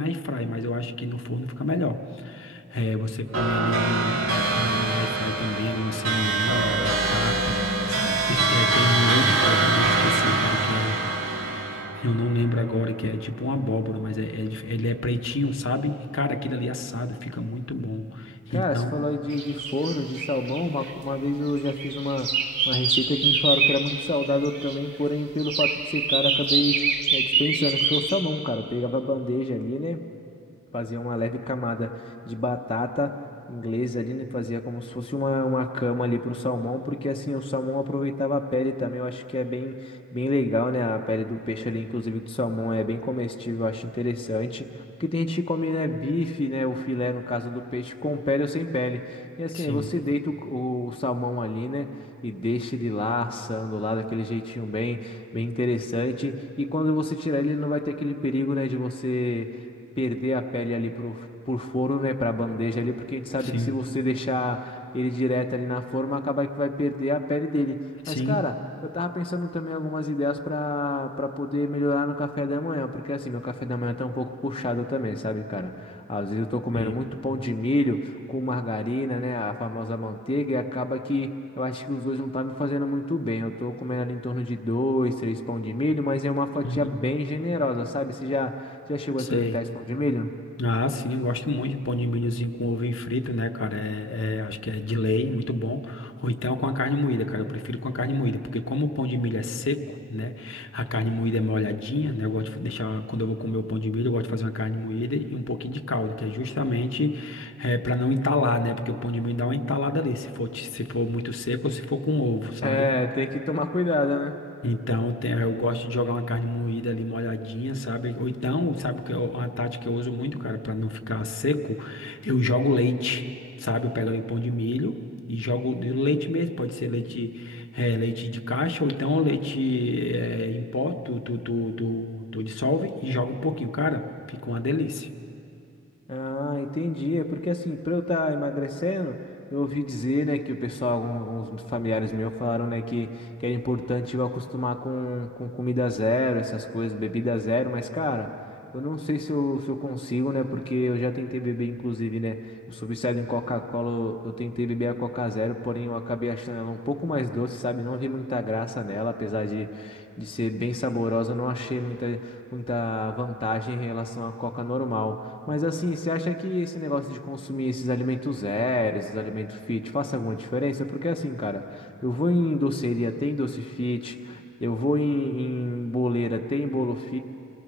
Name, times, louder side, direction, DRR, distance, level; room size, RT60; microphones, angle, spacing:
voice 1, 0.0-7.6 7.8-10.9 11.3-11.7 12.0-18.9 49.5-49.9 63.5-63.8 68.1-68.4 76.7-76.9 86.6-86.9 89.2-89.6 90.6-112.9 114.6-123.3 123.6-125.0 125.3-135.1, left 2 dB, 75° left, 6 dB, 1.0 m, -27 dB
sound 1, 3.3-13.0, right 3 dB, 90° right, 2.9 m, -24 dB
voice 2, 18.5-30.0 30.7-33.1 33.5-51.9 52.2-59.5 60.0-67.8 68.1-68.5 68.8-90.3 112.6-114.4 136.1-139.2 139.5-148.3 148.7-177.2, left 1 dB, 25° left, 5 dB, 0.8 m, -28 dB
sound 2, 19.3-20.9 21.5-24.7 25.4-28.2, right 5 dB, 50° right, 2.8 m, -24 dB
28.0 x 20.0 x 6.3 m, 2.6 s
head